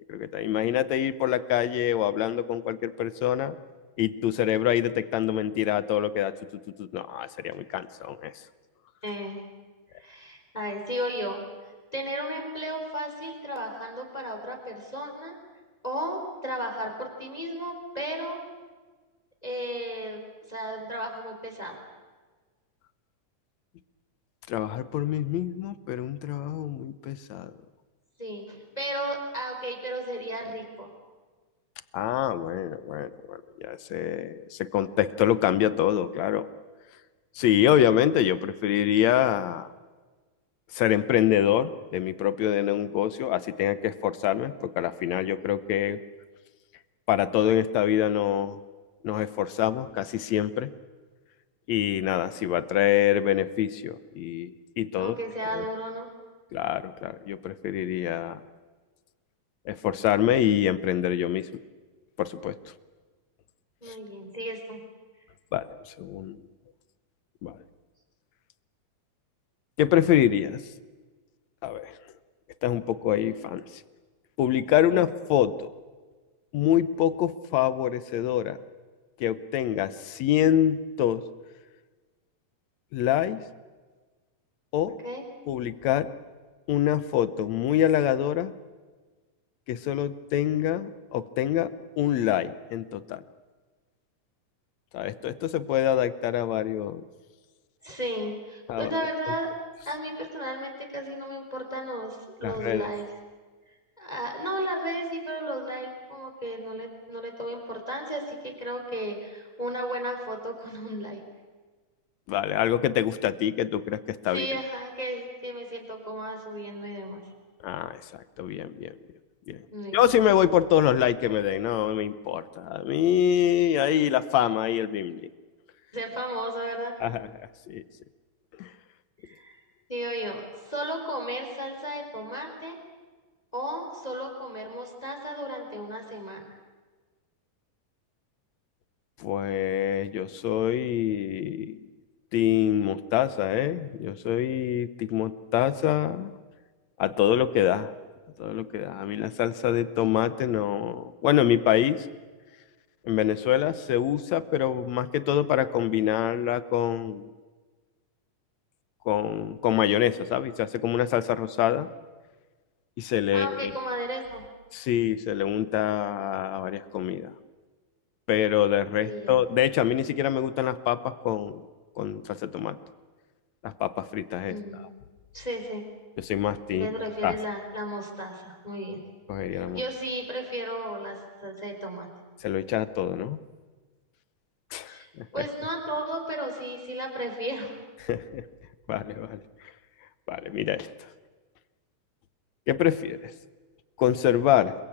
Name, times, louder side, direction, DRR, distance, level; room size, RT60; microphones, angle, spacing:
voice 1, 0.1-3.6 4.0-6.3 6.8-8.3 24.5-27.5 31.9-36.5 37.4-39.7 40.7-46.0 47.1-48.6 49.0-50.7 51.7-55.2 55.5-55.7 56.5-58.4 59.7-61.5 62.2-62.6 63.9-64.0 65.5-66.4 67.4-67.6 69.8-70.6 71.6-72.0 72.6-73.6 74.4-75.7 76.5-78.6 79.2-81.2 82.9-83.4 84.7-85.0 85.5-86.1 86.7-88.5 89.7-93.2 94.9-97.0 98.7-99.0 102.4-102.9 112.3-114.5 117.6-118.9 119.5-119.6 119.9-125.3 127.0-127.8 128.6-128.7 139.2-141.9 142.3-146.3 147.0-147.9 148.4-152.1 153.0-157.3 159.1-161.9 163.0-163.7 164.7-167.3 168.3-171.6 172.0-172.8 173.6-174.8 176.2-176.9 177.2-177.4 179.3-179.8 182.4-183.4 184.7-185.4 188.1-188.4 188.9-189.4 190.3-191.1 192.7-193.3 194.0-194.7, left 11 dB, 70° left, 15 dB, 2.0 m, -25 dB
voice 2, 9.0-9.4 10.0-11.4 11.9-15.3 15.8-18.4 19.4-20.2 20.5-21.8 28.2-30.9 55.0-56.1 63.8-64.8 74.9-75.0 85.0-85.2 97.8-99.5 99.9-103.1 104.0-111.2 114.3-117.2 119.7-120.0 125.9-126.9 129.2-129.6 129.9-132.8 133.5-136.5 163.3-164.4 169.0-169.4 174.5-174.8 175.3-175.8 176.7-179.0 179.5-182.1 184.9-187.8, equal, 10° left, 3 dB, 4.0 m, -34 dB
28.0 x 22.0 x 8.7 m, 1.4 s
omnidirectional pair, 3.6 m